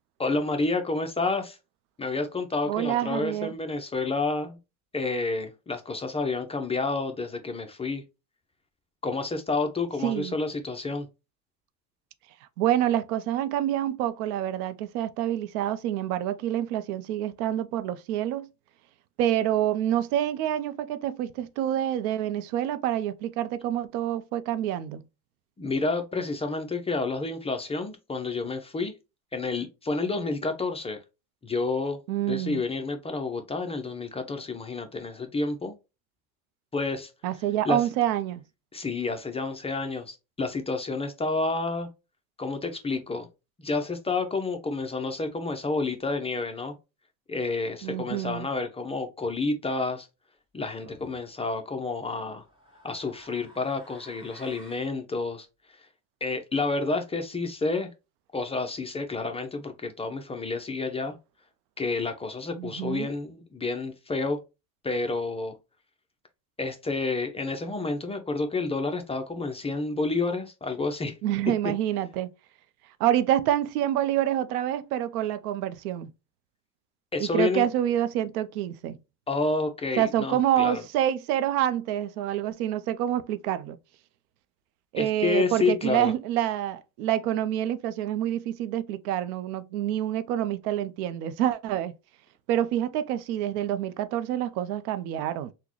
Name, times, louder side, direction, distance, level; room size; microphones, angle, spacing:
voice 1, 0.2-1.6 2.0-4.6 4.9-8.0 9.0-11.1 25.6-28.9 29.3-31.0 31.4-32.0 32.3-35.7 36.7-37.1 37.6-37.8 38.7-41.9 42.4-43.3 43.6-46.8 47.3-50.1 50.5-52.4 52.8-55.5 56.2-57.9 58.3-61.2 61.8-64.4 64.8-65.6 66.6-71.1 77.1-77.7 79.3-80.8 85.0-86.1, left 3 dB, 15° left, 0.4 m, -29 dB
voice 2, 2.7-3.5 10.0-10.4 12.6-18.5 19.2-25.1 32.1-32.6 37.2-38.4 47.8-48.5 62.6-63.1 71.2-72.3 73.0-76.1 77.2-79.0 80.0-83.8 84.9-91.9 92.5-95.5, right 11 dB, 80° right, 0.5 m, -27 dB
sound 1, 50.8-51.2 52.2-55.0, equal, 10° right, 1.3 m, -53 dB
3.8 x 2.2 x 2.9 m
supercardioid pair, 100°, 45 cm